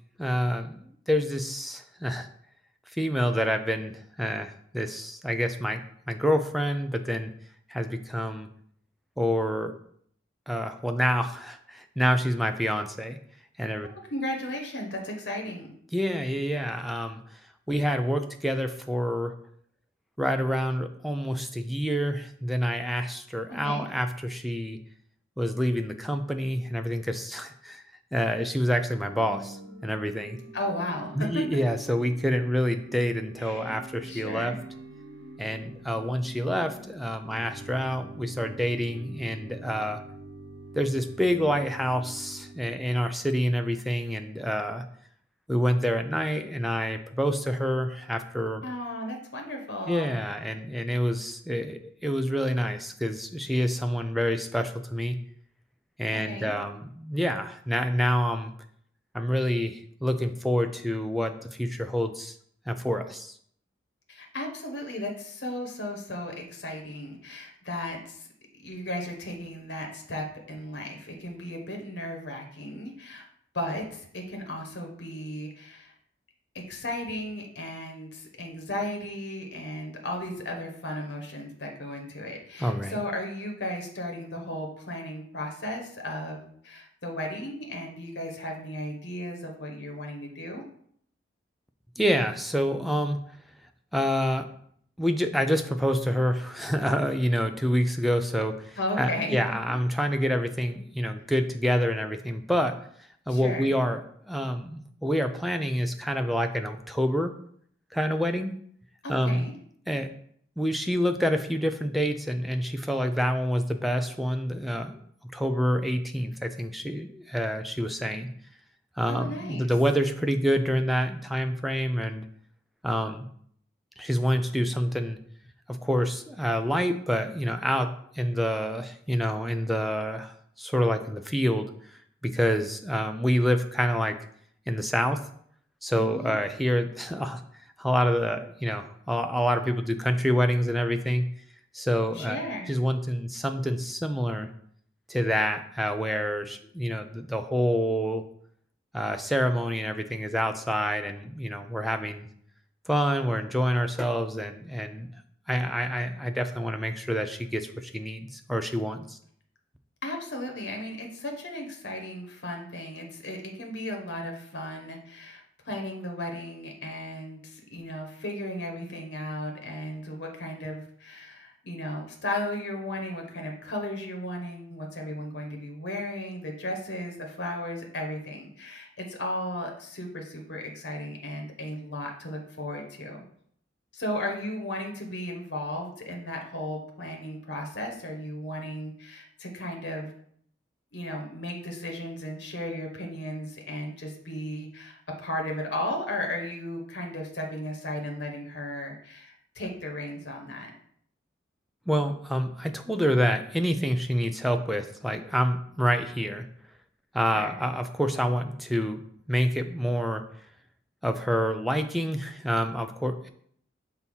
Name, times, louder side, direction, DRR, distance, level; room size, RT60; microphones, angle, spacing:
voice 1, 0.2-2.3 2.9-3.9 4.2-7.3 7.7-8.5 9.2-9.7 10.5-13.2 13.6-13.9 15.9-17.2 17.7-19.4 20.2-24.8 25.4-27.8 28.1-29.6 29.8-30.4 31.2-34.5 35.4-40.0 40.7-44.8 45.5-48.6 49.9-55.2 56.0-58.5 59.1-62.4 62.7-63.3 82.6-83.0 92.0-93.2 93.9-94.5 95.0-102.8 103.3-107.3 107.9-108.5 109.1-109.5 109.9-110.1 110.6-114.9 115.3-118.3 119.0-122.3 122.8-123.3 124.0-125.2 125.7-134.2 134.7-135.2 135.8-137.4 137.8-141.3 141.7-142.4 142.7-144.5 145.1-148.2 148.9-152.3 152.9-155.1 155.5-159.2 201.9-206.5 207.1-209.0 209.3-210.2 211.0-213.3, equal, ahead, 6 dB, 0.4 m, -27 dB
voice 2, 14.1-15.7 23.5-23.9 30.5-31.4 33.4-34.6 48.6-50.2 56.1-56.6 64.1-68.3 68.6-73.2 73.5-75.9 76.5-90.6 98.8-99.4 103.3-103.7 109.0-109.5 119.1-119.7 135.9-136.4 142.1-142.7 160.0-183.2 183.9-190.1 190.9-200.7 207.3-207.5, left 1 dB, 60° left, 2 dB, 1.1 m, -35 dB
Organ / Church bell, 28.9-43.0, right 2 dB, 60° right, 1.4 m, -45 dB
6.2 x 2.8 x 5.5 m, 0.63 s
head